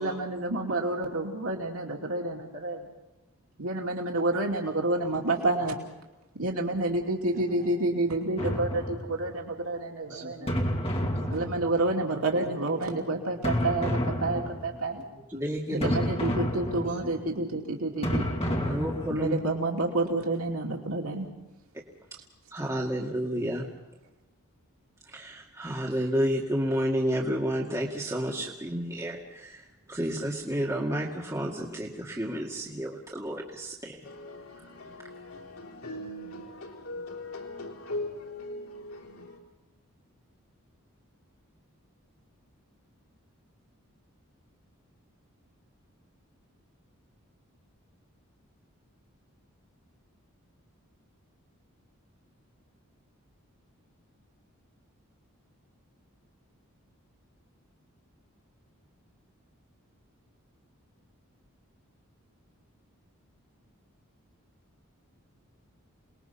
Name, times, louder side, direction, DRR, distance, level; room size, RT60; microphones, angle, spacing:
voice 1, 0.0-2.9 3.6-5.8 6.3-10.5 11.3-15.0 15.7-18.3 19.1-21.3 22.7-22.8 23.4-23.6, right 2 dB, 75° right, 0 dB, 2.7 m, -29 dB
voice 2, 7.3-7.7 7.9-8.0 10.0-11.5 12.3-13.2 14.2-14.3 15.0-15.8 16.9-18.4, equal, 35° right, -2 dB, 6.9 m, -48 dB
sound 1, 8.4-9.4 10.5-12.1 13.4-14.8 15.8-17.2 18.0-19.4, equal, 25° left, 2.8 m, -30 dB
voice 3, 15.4-16.0 18.6-19.3 22.5-23.7 25.1-29.6 29.9-34.0, equal, 15° right, -3 dB, 2.1 m, -30 dB
sound 2, 34.0-39.4, left 1 dB, 75° left, 3.6 m, -40 dB
28.5 x 20.5 x 5.6 m, 1.0 s
head